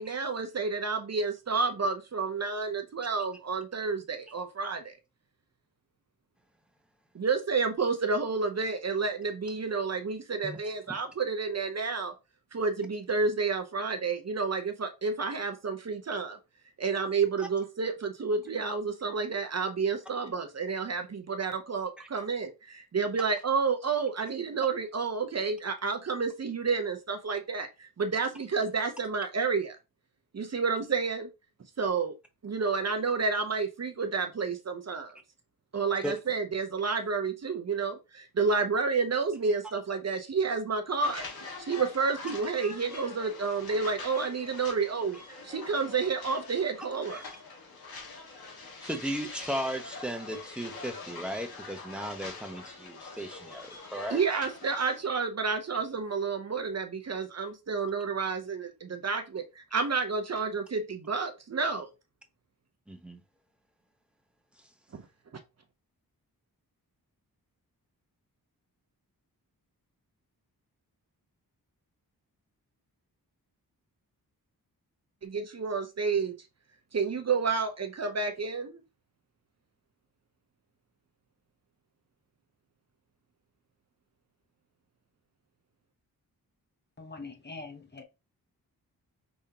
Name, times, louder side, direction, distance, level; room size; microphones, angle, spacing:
voice 1, 0.0-4.9 7.1-12.1 12.5-16.4 16.8-29.8 30.3-31.3 31.8-32.1 32.4-35.2 35.7-41.3 41.6-47.2 54.1-61.9 64.9-65.0 75.2-76.3 76.9-78.8, right 4 dB, 45° right, 0.7 m, -30 dB
sound 1, 41.0-55.0, left 3 dB, 75° left, 1.9 m, -44 dB
voice 2, 48.8-54.2 62.9-63.2, equal, 5° right, 1.0 m, -36 dB
voice 3, 87.0-88.0, left 3 dB, 30° left, 1.1 m, -43 dB
5.3 x 3.4 x 2.9 m
wide cardioid pair, 105°, 37 cm